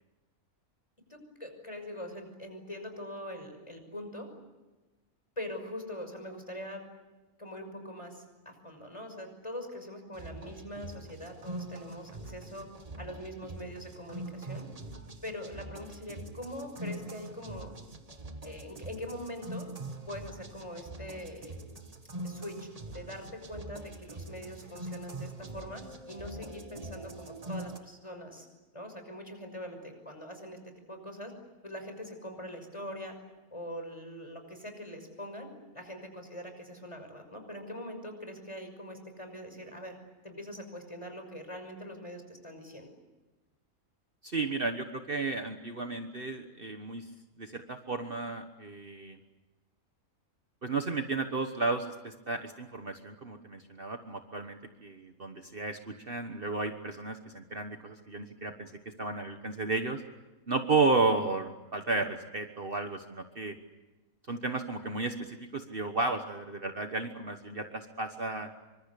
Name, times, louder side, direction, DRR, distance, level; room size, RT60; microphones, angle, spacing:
voice 1, 1.1-4.3 5.4-6.8 7.4-12.6 13.0-14.7 15.2-17.7 18.4-19.7 20.1-21.5 22.2-28.5 28.7-30.6 30.9-31.3 31.6-33.1 33.5-40.0 40.2-42.9, left 1 dB, 20° left, 6 dB, 6.0 m, -43 dB
sound 1, 10.1-27.8, right 2 dB, 25° right, 1.6 m, -43 dB
voice 2, 44.2-47.1 47.4-49.2 50.6-58.7 59.0-60.0 60.5-63.6 64.3-68.5, right 3 dB, 40° right, 6 dB, 1.5 m, -33 dB
27.0 x 25.0 x 8.4 m, 1.1 s
omnidirectional pair, 1.5 m